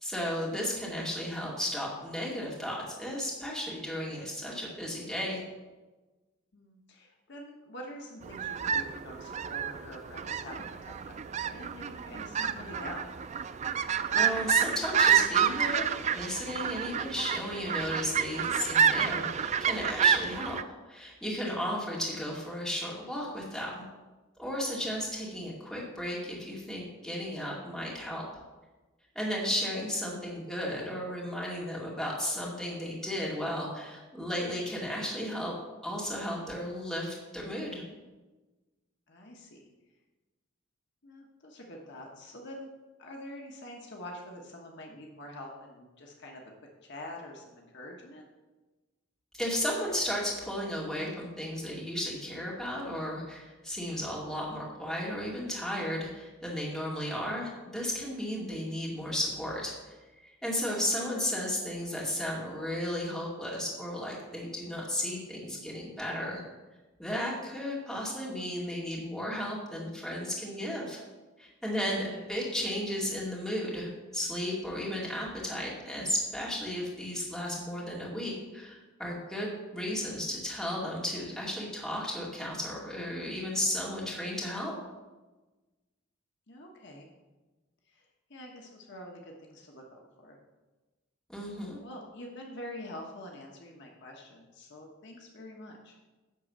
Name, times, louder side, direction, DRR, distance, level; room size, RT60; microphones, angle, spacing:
voice 1, 0.0-5.4 14.1-20.6 20.9-23.8 24.4-28.2 29.1-35.5 35.8-37.8 49.3-59.7 60.2-66.4 67.0-71.0 71.4-84.7 91.3-91.8, equal, ahead, -5 dB, 2.3 m, -34 dB
voice 2, 6.5-11.2 11.5-13.1 29.8-29.9 39.1-39.7 41.0-42.7 43.0-46.4 46.8-48.2 71.8-72.3 86.5-87.1 87.9-90.4 91.8-96.0, left 1 dB, 55° left, 0 dB, 1.3 m, -46 dB
sound 1, 8.2-20.6, right 7 dB, 35° right, 0.3 m, -29 dB
10.5 x 3.9 x 7.4 m, 1.2 s
head